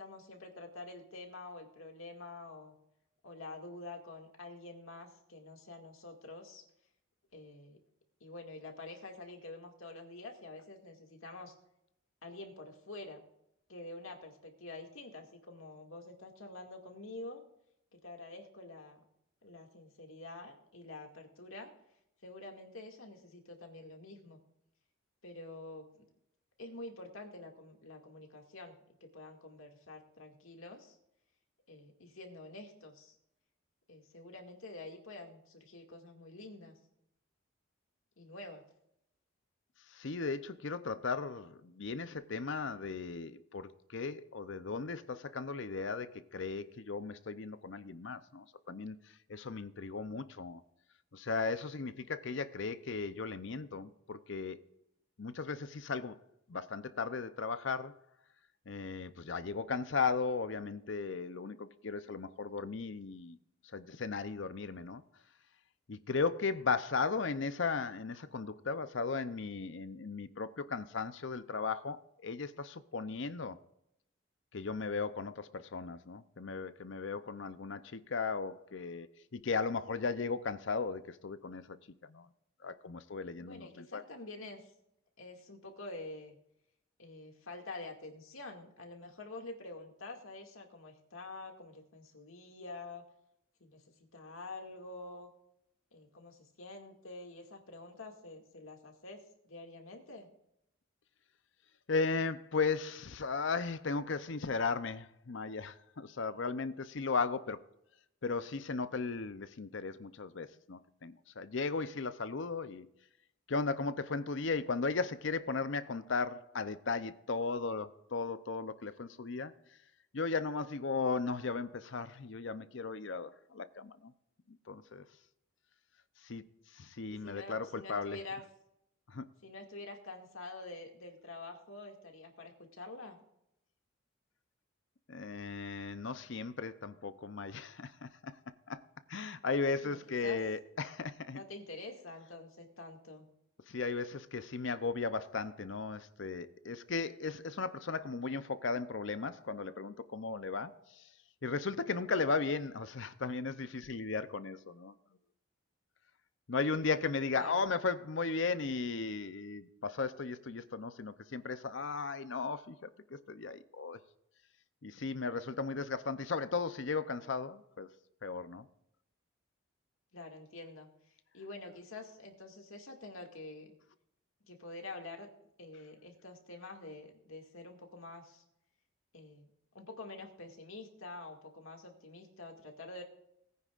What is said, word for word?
siempre tratar el tema o el problema o, o la duda con alguien más que no sea nosotros. Eh, y bueno, y la pareja es alguien que vemos todos los días y a veces necesitamos alguien por fuera que dé una perspectiva distinta, así como vos estás charlando conmigo, que te agradezco la, la sinceridad y la apertura, seguramente ella necesitó también lo mismo. Pero es muy importante la, la comunicación y que puedan conversar tranquilos eh, y siendo honestos. Eh, seguramente de ahí puedan surgir cosas muy lindas y nuevas. Sí, de hecho quiero tratar bien ese tema de por qué o de dónde está sacando la idea de que cree que yo me estoy viendo con alguien más, ¿no? O sea, también eso me intrigó mucho. O sea, eso significa que ella cree que yo le miento, porque muchas veces sí salgo bastante tarde de trabajar, eh, pues ya llego cansado, obviamente lo único que quiero es a lo mejor dormir y, o sea, cenar y dormirme, ¿no? Y creo que basado en esa, en esa conducta, basado en mi, en, en mi propio cansancio del trabajo, ella está suponiendo que yo me veo con otras personas, ¿no? Que me, que me veo con alguna chica o que, y que a lo mejor ya llego cansado de que estuve con esa chica, ¿no? Como estuve leyendo Bueno, y los quizás mensajes. también es, es un poco de eh, falta de atención. A lo mejor vos le preguntás a ella cómo está, cómo le fue en su día, si necesita algo, eh, cómo se siente, y esas preguntas se, se las haces diariamente. Eh, pues, ay, tengo que sincerarme, Maya. O sea, realmente sí lo hago, pero, pero sí se nota el desinterés muchas veces, ¿no? Que tengo. O sea, llego y sí la saludo y ¿qué onda? ¿Cómo te fue en tu día? Y cuando ella se quiere ponerme a contar a detalle todo, todo, todo lo que le fue en su día, yo ya nomás digo, oh, no, ya va a empezar y yo ya me quiero ir a, a la cama, ¿no? Entonces, sí, sí, Y me si no, declaro si no culpable. estuvieras, si no estuvieras cansado de- del trabajo, ¿estarías para escucharla? Eh, no siempre tampoco, Maya. Hay Y veces quizás que no te interesa entonces tanto. sí, hay veces que sí me agobia bastante, ¿no? Este, es que es, es una persona como muy enfocada en problemas cuando le pregunto cómo le va. Y resulta que nunca le va bien, o sea, también es difícil lidiar con eso, ¿no? No hay un día que me diga, oh, Claro. me fue muy bien y, y pasó esto y esto y esto, ¿no? Sino que siempre es, ay, no, fíjate que este día, y, uy. Y sí, me resulta muy desgastante y sobre todo si llego cansado, pues peor, ¿no? Claro, entiendo. Y bueno, quizás entonces ella tenga que, que poder hablar eh, estos temas de, de ser un poco más, eh, un poco menos pesimista, un poco más optimista, o tratar de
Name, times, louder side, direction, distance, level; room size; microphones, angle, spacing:
voice 1, 0.0-2.7 3.2-6.6 7.3-7.8 8.2-11.5 12.2-13.2 13.7-17.4 17.9-19.0 19.4-21.7 22.2-24.4 25.2-25.9 26.6-31.0 31.7-33.2 33.9-36.8 38.2-38.6 83.4-84.7 85.2-86.4 87.0-93.0 93.6-95.3 95.9-100.3 127.1-128.4 129.4-133.2 139.8-140.4 141.3-143.2 157.4-157.6 170.1-173.7 174.4-175.3 175.6-178.4 179.1-179.5 179.7-183.0, left 2 dB, 85° left, 2.2 m, -47 dB
voice 2, 39.9-49.0 49.3-50.6 51.1-54.6 55.2-56.2 56.5-58.0 58.7-63.4 63.7-65.0 65.9-73.6 74.5-81.8 82.0-82.3 82.6-84.0 101.9-107.6 108.2-112.9 113.5-119.5 120.1-124.1 124.5-125.0 126.2-126.4 126.7-128.2 129.1-129.3 135.1-138.4 138.7-138.8 139.1-141.4 143.7-151.0 151.4-154.9 156.5-164.0 164.8-167.9 168.2-168.7, left 4 dB, 65° left, 0.6 m, -36 dB
20.0 x 9.6 x 2.5 m
head